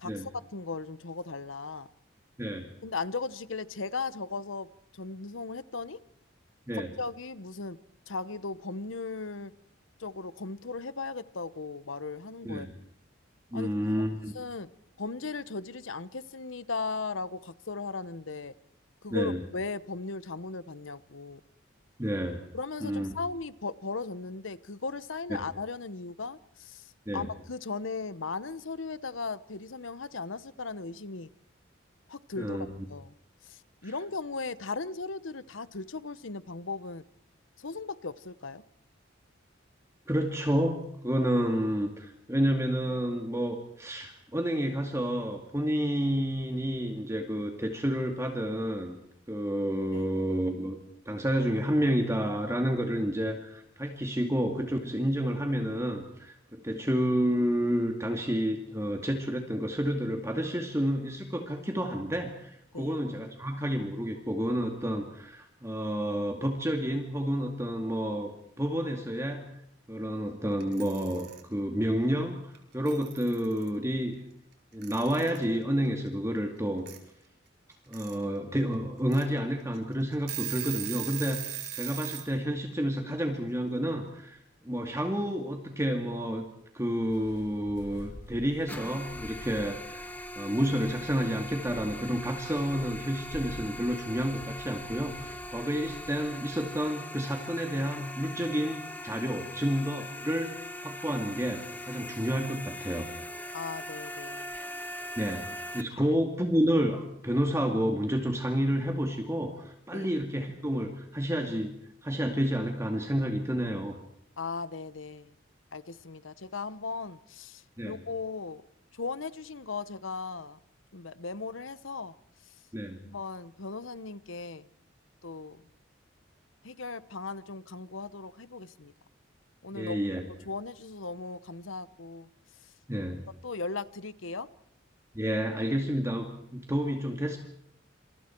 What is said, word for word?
각서 네, 같은 거를 좀 적어달라. 네, 근데 안 적어주시길래 제가 적어서 전송을 했더니 네. 갑자기 무슨 자기도 법률적으로 검토를 해봐야겠다고 말을 하는 거예요. 네. 아니, 그래서 음, 무슨 범죄를 저지르지 않겠습니다라고 각서를 하라는데 그걸 네, 왜 법률 자문을 받냐고. 네, 그러면서 좀 음, 싸움이 벌, 벌어졌는데 그거를 사인을 안 네, 하려는 이유가 아마 네, 그 전에 많은 서류에다가 대리 서명하지 않았을까라는 의심이 확 음, 들더라고요. 이런 경우에 다른 서류들을 다 들춰볼 수 있는 방법은 소송밖에 없을까요? 그렇죠. 그거는, 왜냐면은, 뭐, 은행에 가서 본인이 이제 그 대출을 받은 네. 그 당사자 중에 한 명이다라는 거를 이제 밝히시고 그쪽에서 인정을 하면은 그 대출 당시 어, 제출했던 그 서류들을 받으실 수는 있을 것 같기도 한데 네. 그거는 제가 정확하게 모르겠고 그거는 어떤 어, 법적인 혹은 어떤 뭐 법원에서의 그런 어떤 뭐 그 명령 이런 것들이 나와야지 은행에서 그거를 또 어, 대- 어, 응하지 않을까 하는 그런 생각도 들거든요. 근데 제가 봤을 때 현 시점에서 가장 중요한 거는 뭐 향후 어떻게 뭐 그 대리해서 이렇게 어, 문서를 작성하지 않겠다라는 그런 각서는 현 시점에서는 별로 중요한 것 같지 않고요. 과거에 있었던, 있었던 그 사건에 대한 물적인 자료, 증거를 확보하는 게 가장 중요할 것 같아요. 아, 네네. 네. 그래서 그 부분을 변호사하고 먼저 좀 상의를 해보시고 빨리 네. 이렇게 행동을 하셔야지, 하셔야 되지 않을까 하는 생각이 드네요. 아, 네네. 알겠습니다. 제가 한번 네. 요거 조언해 주신 거 제가 좀 메- 메모를 해서 네. 한번 변호사님께 또 해결 방안을 좀 강구하도록 해보겠습니다. 오늘 예, 너무 예. 조언해 주셔서 너무 감사하고 예. 또 연락 드릴게요. 예, 알겠습니다. 도움이 좀 됐,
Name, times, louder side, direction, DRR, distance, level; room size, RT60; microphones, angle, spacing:
voice 1, 0.0-1.9 2.8-4.7 4.9-6.0 6.8-7.8 8.1-9.5 10.0-12.7 13.5-13.7 14.3-14.7 15.0-18.5 19.0-21.4 22.5-31.3 32.1-33.1 33.4-37.0 37.6-38.6 49.9-50.1 62.7-63.0 103.5-104.6 105.9-106.1 109.9-110.1 114.4-115.4 115.7-118.6 118.9-120.6 120.9-122.1 123.0-124.7 125.2-125.6 126.6-128.9 129.6-130.0 130.4-132.3 133.4-134.5, left 4 dB, 85° left, 16 dB, 1.1 m, -37 dB
voice 2, 13.5-14.3 19.1-19.4 22.0-22.4 22.8-23.1 27.1-27.2 32.4-32.7 33.8-33.9 40.1-49.0 49.3-50.8 51.1-56.3 56.6-68.3 68.6-69.5 69.9-74.2 74.7-76.8 77.9-86.4 86.7-90.0 90.4-100.5 100.8-103.1 105.2-105.5 105.7-111.7 112.0-114.0 117.8-118.0 122.7-123.0 129.7-130.2 132.9-133.2 135.1-137.4, equal, 15° right, 3 dB, 2.3 m, -30 dB
Alarm / Clock, 70.6-71.4 72.5-72.6 72.9-73.7 74.8-75.4 76.9-77.0 77.7-78.1 78.6-78.7 79.1-79.2 79.8-79.9 80.1-82.3, right 12 dB, 55° right, 4.7 m, -38 dB
Walk footsteps, 87.1-96.7, equal, 60° left, 5.7 m, -48 dB
sound 1, 88.7-105.8, left 1 dB, 10° left, 1.7 m, -41 dB
28.0 x 27.0 x 4.6 m, 0.75 s
head